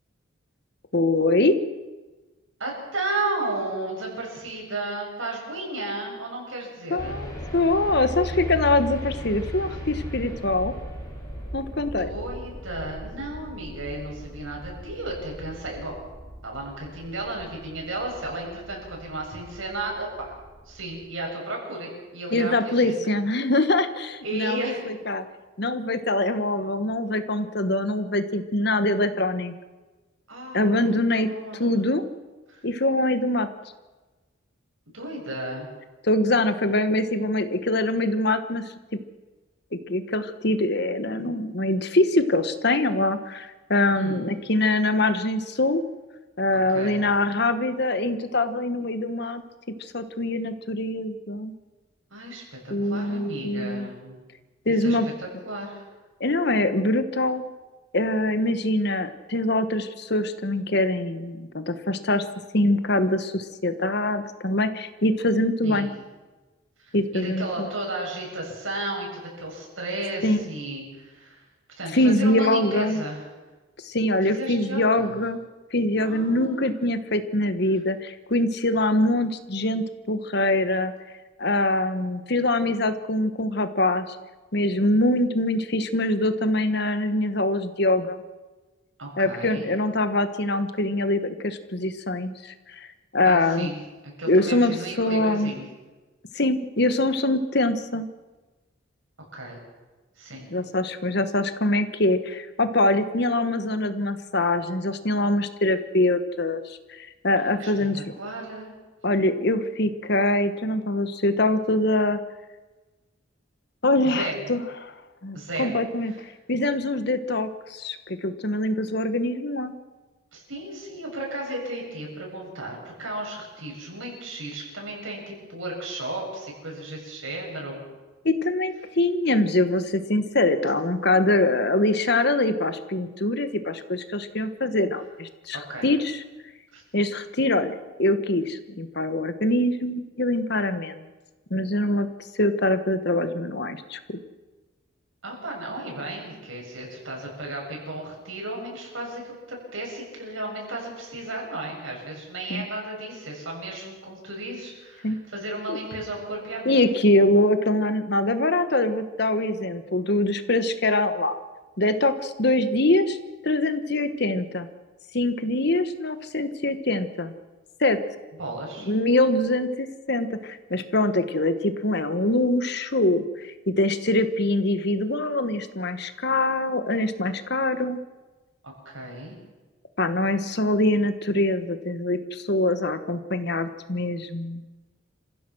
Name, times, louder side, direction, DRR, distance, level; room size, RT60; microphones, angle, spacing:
voice 1, 0.9-1.6 6.9-10.7 11.5-12.1 22.3-25.2 25.6-29.5 30.5-31.3 31.6-32.0 32.6-33.5 36.0-39.0 39.9-45.8 46.4-49.4 49.8-51.5 52.7-53.9 54.7-55.1 56.2-57.4 57.9-62.2 62.5-65.9 66.9-67.7 70.2-70.4 71.9-73.0 73.8-75.4 75.7-80.9 81.4-84.2 84.5-88.2 89.2-92.9 93.1-93.7 94.3-95.5 96.3-98.1 100.5-108.0 109.0-112.2 113.8-114.9 115.2-119.7 128.2-136.2 136.9-141.0 141.5-142.1 142.4-144.2 152.5-152.6 155.0-155.2 155.7-155.8 156.6-161.4 161.8-163.2 163.4-164.7 165.1-167.3 167.8-168.0 168.8-178.0 180.0-184.6, left 2 dB, 55° left, 10 dB, 1.3 m, -24 dB
voice 2, 2.6-7.2 11.9-15.9 16.4-20.3 20.7-23.0 24.2-24.9 30.3-31.6 32.5-32.6 34.9-35.7 43.9-44.3 46.7-47.0 52.1-54.2 54.7-55.9 65.6-65.9 66.8-71.4 71.8-73.2 74.2-75.2 76.0-76.8 89.0-89.7 93.2-93.8 94.2-95.7 99.3-99.6 100.2-100.5 107.6-108.7 114.0-114.5 115.3-115.8 116.1-116.2 120.3-127.8 135.7-135.9 136.7-136.8 145.2-156.8 168.4-168.9 178.6-179.4, right 1 dB, 80° right, -1 dB, 7.2 m, -34 dB
sound 1, 7.0-21.0, left 1 dB, 20° left, 3.5 m, -38 dB
28.0 x 15.5 x 6.2 m, 1.2 s
head